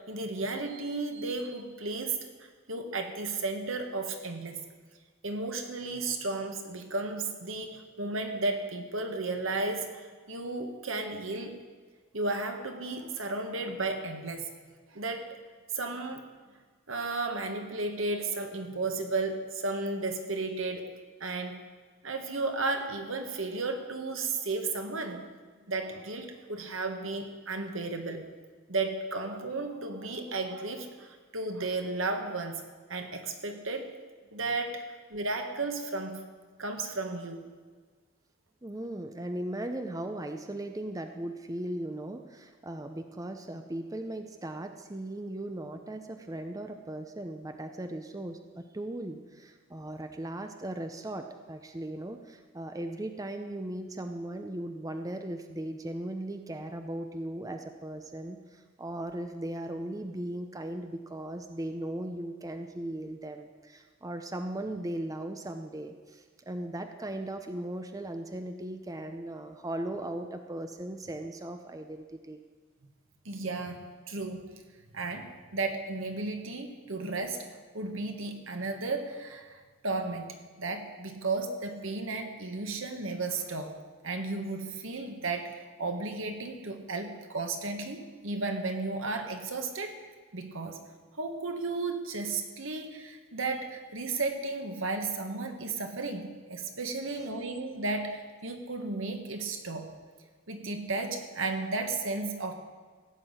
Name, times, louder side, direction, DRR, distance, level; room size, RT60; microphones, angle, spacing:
voice 1, 0.1-4.6 5.2-11.6 12.1-14.5 14.9-15.3 15.7-16.2 16.9-20.9 21.2-21.6 22.0-25.2 25.7-28.2 28.7-32.6 32.9-33.9 34.3-36.3 36.6-37.5 73.2-74.5 74.9-77.4 77.7-83.8 84.0-90.0 90.3-90.8 91.2-99.9 100.5-102.5, right 3 dB, 75° right, 5 dB, 1.6 m, -34 dB
voice 2, 38.6-72.4 97.2-97.3, right 1 dB, 15° right, 6 dB, 0.7 m, -38 dB
16.0 x 6.1 x 9.0 m, 1.5 s
head